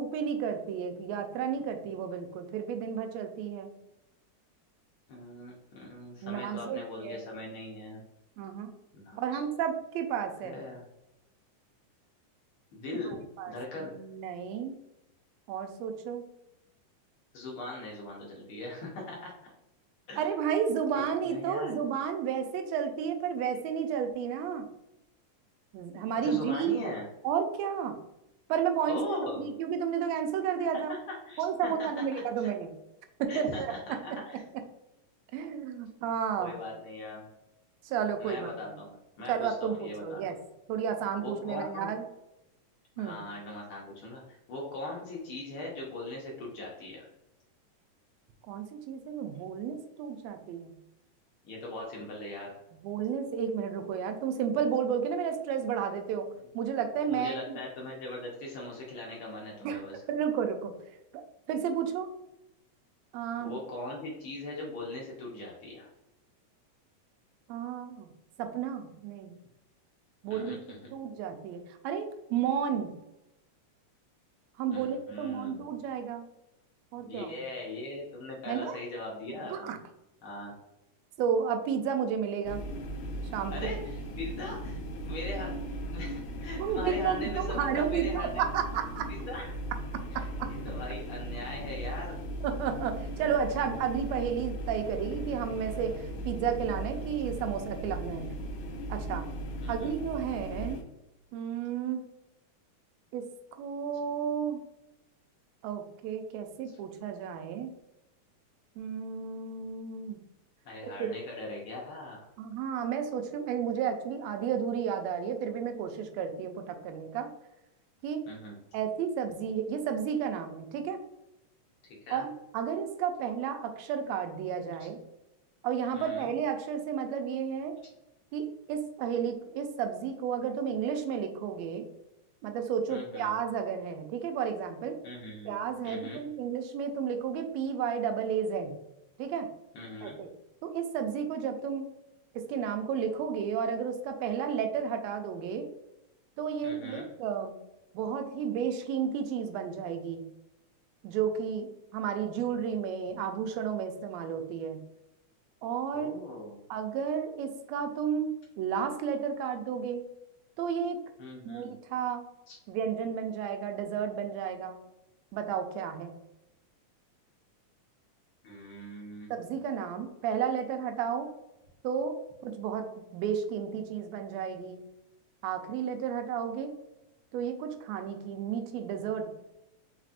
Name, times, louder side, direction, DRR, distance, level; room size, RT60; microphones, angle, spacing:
voice 1, 0.0-3.7 6.2-7.2 8.4-8.7 9.2-10.6 13.4-14.7 15.5-16.2 20.2-24.7 25.7-26.9 27.2-28.0 28.5-30.9 31.4-32.7 33.2-33.7 35.3-36.6 37.8-38.5 39.3-40.3 40.7-42.0 43.0-43.2 48.4-50.7 52.7-56.3 56.5-57.4 59.6-59.8 60.1-60.7 61.1-61.2 61.5-62.1 63.1-63.6 67.5-68.1 68.4-69.4 70.2-70.6 70.9-72.9 74.6-76.2 76.9-77.3 78.5-78.8 79.4-79.8 81.2-82.6 83.3-83.7 86.6-89.0 90.1-90.5 92.4-98.3 98.9-99.3 99.7-100.8 101.3-102.0 103.1-104.6 105.6-107.7 108.8-110.2 111.0-111.1 112.4-117.3 118.0-118.2 118.7-121.0 122.1-125.0 125.6-127.8 128.3-131.9 132.4-135.0 135.4-138.8 139.2-139.5 140.0-140.3 140.6-141.9 142.3-145.7 146.4-147.5 147.9-150.2 151.0-154.8 155.6-156.1 156.7-160.0 160.6-161.0 161.4-162.2 162.7-164.8 165.3-166.2 169.3-171.3 171.8-172.2 172.4-174.8 175.4-176.7 177.3-179.3, right 7 dB, 85° right, 6 dB, 1.5 m, -32 dB
voice 2, 5.1-8.1 8.9-9.3 10.4-10.8 12.7-13.1 13.5-13.9 17.3-19.5 20.1-20.3 20.9-21.7 26.2-27.0 28.9-29.4 31.1-32.5 33.3-34.4 36.4-37.3 38.2-40.3 41.2-41.9 42.9-47.1 51.4-52.5 57.1-60.0 63.4-65.9 70.3-70.9 74.7-75.8 77.0-79.7 80.2-80.5 83.5-85.6 85.9-88.4 89.1-89.6 90.1-92.2 99.6-99.9 110.6-112.3 118.3-118.6 122.0-122.2 125.9-126.3 132.9-133.4 135.0-135.5 135.8-136.2 139.7-140.2 146.6-147.1 155.9-156.6 161.2-161.7 162.5-162.6 168.4-169.3, left 2 dB, 85° left, -3 dB, 1.1 m, -40 dB
sound 1, 82.4-100.8, right 1 dB, 70° left, 1.7 m, -37 dB
4.6 x 4.1 x 2.4 m, 0.90 s
omnidirectional pair, 3.6 m